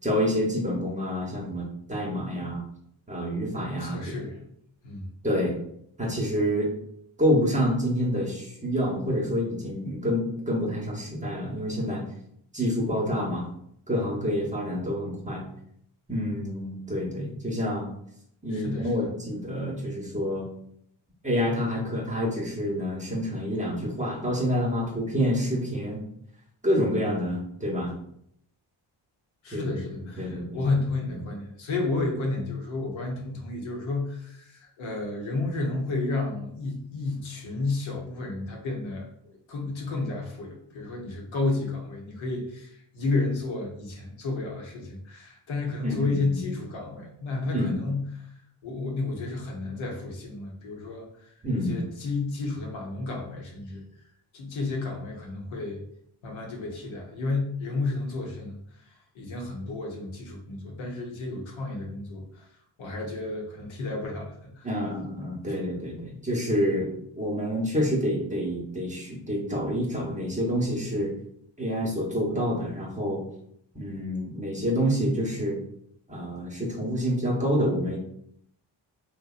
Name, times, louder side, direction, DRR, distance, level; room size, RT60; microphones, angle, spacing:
voice 1, 0.0-2.6 3.1-4.1 5.2-5.5 6.0-6.7 7.2-12.0 12.5-13.5 13.9-15.4 16.1-17.9 18.4-20.5 21.2-26.0 26.6-27.9 29.5-29.8 30.2-30.6 31.1-31.2 45.8-46.4 47.5-47.8 51.4-51.8 64.6-71.1 71.6-73.2 73.7-75.6 76.1-78.0, equal, 15° right, -2 dB, 0.7 m, -28 dB
voice 2, 3.8-4.4 4.8-5.1 18.5-19.1 29.4-48.3 48.6-53.8 54.3-55.8 56.2-62.5 62.8-64.7, left 3 dB, 70° left, 0 dB, 0.8 m, -32 dB
2.7 x 2.1 x 2.3 m, 0.71 s
supercardioid pair, 45°, 49 cm